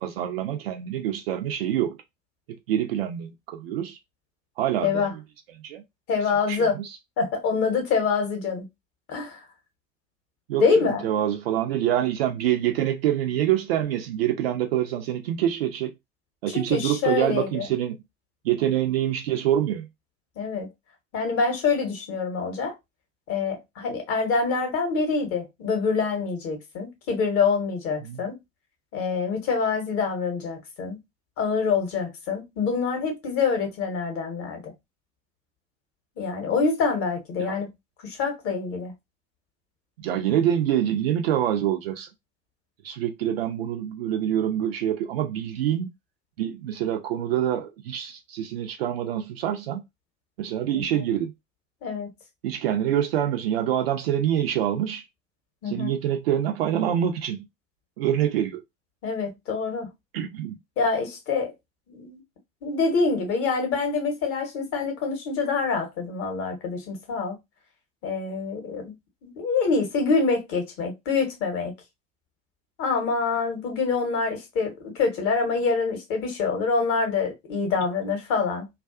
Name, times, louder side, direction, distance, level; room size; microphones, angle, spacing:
voice 1, 0.0-2.0 2.5-4.0 4.6-5.2 5.5-5.8 6.5-6.9 10.5-15.9 16.4-18.0 18.4-19.9 28.0-28.2 37.4-37.6 40.0-42.1 42.8-45.9 46.4-49.8 50.4-51.3 52.4-55.0 55.7-57.5 58.0-58.6 60.1-60.6, right 11 dB, 50° right, 0.5 m, -26 dB
voice 2, 4.8-5.1 6.1-6.8 7.2-8.7 9.1-9.4 10.6-11.1 16.5-17.7 20.4-20.7 21.1-22.7 23.3-28.4 28.9-31.0 31.4-34.7 36.2-37.7 38.0-38.9 51.8-52.1 55.6-55.9 59.0-59.9 60.8-61.5 61.9-62.2 62.6-67.3 68.0-68.9 69.2-71.7 72.8-78.7, left 4 dB, 35° left, 1.0 m, -26 dB
2.4 x 2.3 x 2.3 m
figure-of-eight pair, 90°, 41 cm